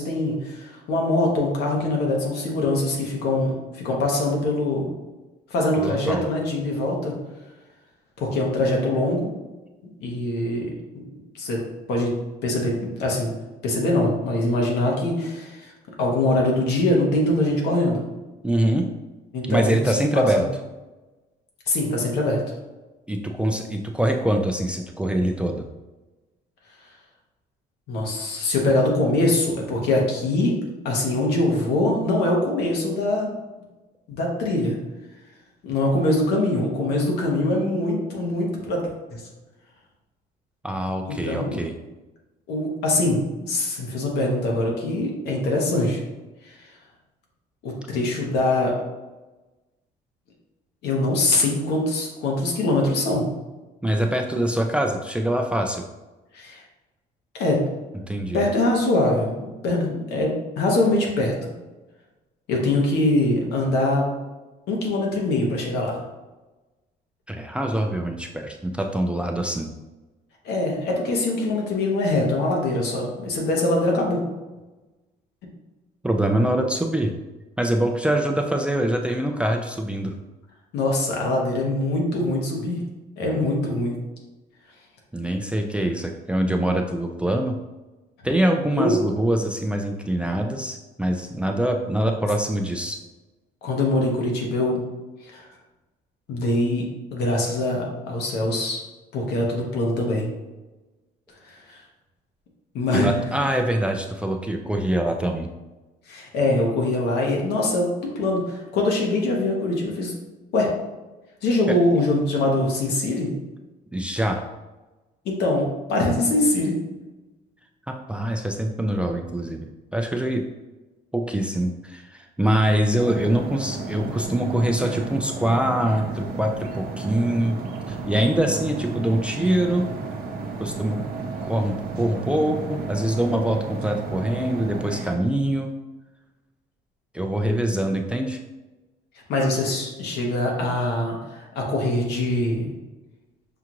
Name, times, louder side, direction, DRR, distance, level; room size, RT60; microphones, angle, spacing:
voice 1, 0.0-4.9 5.5-7.1 8.2-9.3 9.8-11.0 11.3-11.6 11.9-12.2 12.4-13.3 13.6-15.7 16.0-18.0 19.3-19.8 20.1-20.5 21.7-22.4 27.9-30.6 30.8-33.3 34.1-34.8 35.6-39.2 41.1-41.6 42.5-46.0 47.6-48.8 50.8-53.3 56.3-56.6 57.3-57.6 58.3-61.5 62.5-64.1 64.7-66.0 70.4-74.2 80.7-82.9 83.2-83.9 88.7-89.0 93.6-94.8 95.3-95.4 96.3-98.8 99.1-100.3 101.7-101.8 102.7-103.1 106.1-110.2 110.5-110.7 111.4-113.3 115.2-116.8 139.3-142.7, left 2 dB, 80° left, -1 dB, 1.1 m, -23 dB
voice 2, 5.8-6.2 18.4-18.9 19.5-20.4 23.1-25.6 40.6-41.7 53.8-55.8 58.1-58.4 67.3-69.7 76.0-77.1 77.6-80.1 83.2-83.4 85.1-87.6 88.2-93.0 102.9-105.5 111.7-111.8 113.9-114.4 117.9-119.7 119.9-120.4 121.1-127.6 127.9-129.9 130.6-131.0 131.4-135.7 137.1-138.4, right 1 dB, 5° right, 3 dB, 0.3 m, -24 dB
sound 1, 123.0-135.2, right 3 dB, 60° right, 0.6 m, -32 dB
5.7 x 2.4 x 2.9 m, 1.1 s
cardioid pair, 110°, 17 cm